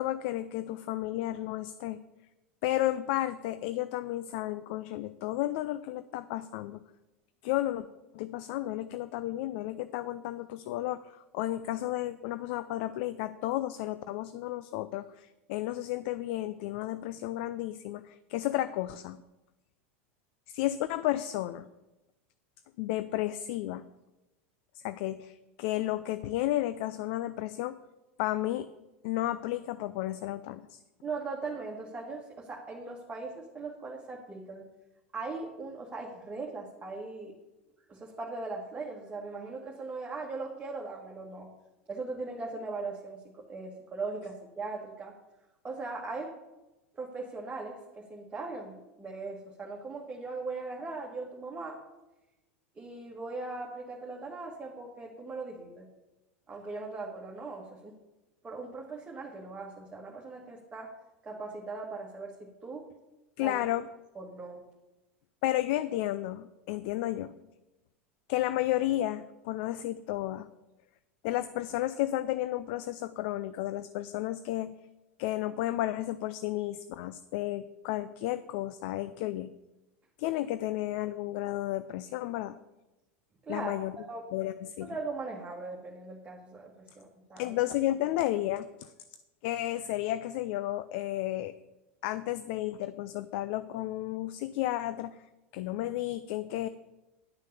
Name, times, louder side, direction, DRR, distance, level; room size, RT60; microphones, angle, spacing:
voice 1, 0.0-2.0 2.6-6.8 7.4-7.9 8.1-19.2 20.5-21.7 22.8-23.8 24.8-27.8 28.2-28.7 29.0-30.8 63.4-63.9 65.4-67.3 68.3-70.5 71.2-74.7 75.2-79.5 80.2-82.5 83.5-83.9 84.3-84.9 87.4-88.9 89.4-91.5 92.0-95.2 95.5-96.7, left 15 dB, 60° left, 14 dB, 0.5 m, -32 dB
voice 2, 31.0-34.6 35.1-37.3 37.9-41.5 41.9-45.2 45.6-46.3 46.9-51.8 52.8-55.9 56.5-57.9 58.4-60.9 61.2-62.9 63.4-63.6 64.2-64.6 83.5-84.2 84.8-87.6, right 3 dB, 20° right, -2 dB, 1.9 m, -39 dB
11.0 x 6.4 x 6.9 m, 1.0 s
hypercardioid pair, 95°, 7 cm